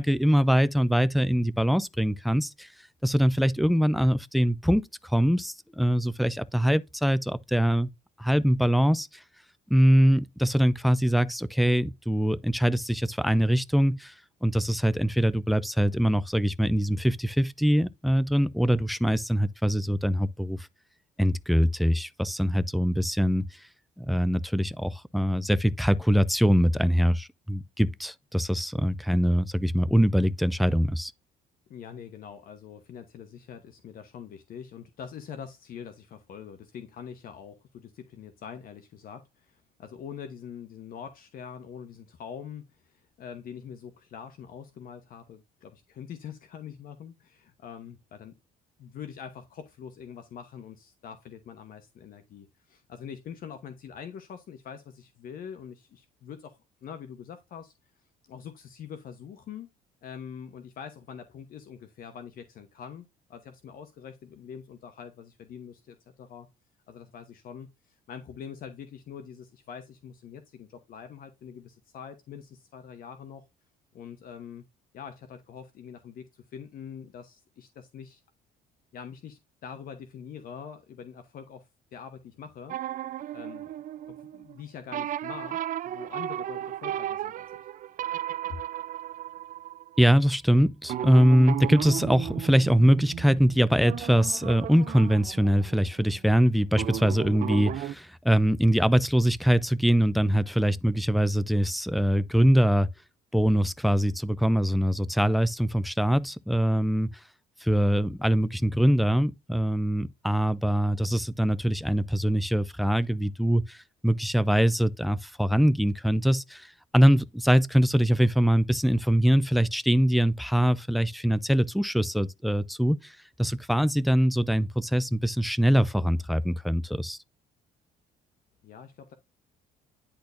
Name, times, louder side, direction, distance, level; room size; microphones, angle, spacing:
voice 1, 0.0-2.7 3.0-7.9 8.2-9.1 9.7-14.1 14.4-20.6 21.2-23.4 24.0-31.1 90.0-102.9 103.3-107.1 107.6-113.8 114.0-123.1 123.4-127.2, equal, ahead, 0.4 m, -23 dB
voice 2, 31.7-48.3 48.8-57.7 58.2-59.7 60.0-63.0 63.3-66.5 66.9-73.4 73.9-74.7 74.9-78.2 78.9-82.8 83.3-83.7 84.1-87.4 128.6-129.1, left 7 dB, 55° left, 1.0 m, -44 dB
sound 1, 82.7-84.6 84.9-90.1 90.9-96.3 96.7-97.9, right 12 dB, 50° right, 0.5 m, -35 dB
10.0 x 4.2 x 2.6 m
cardioid pair, 110°, 17 cm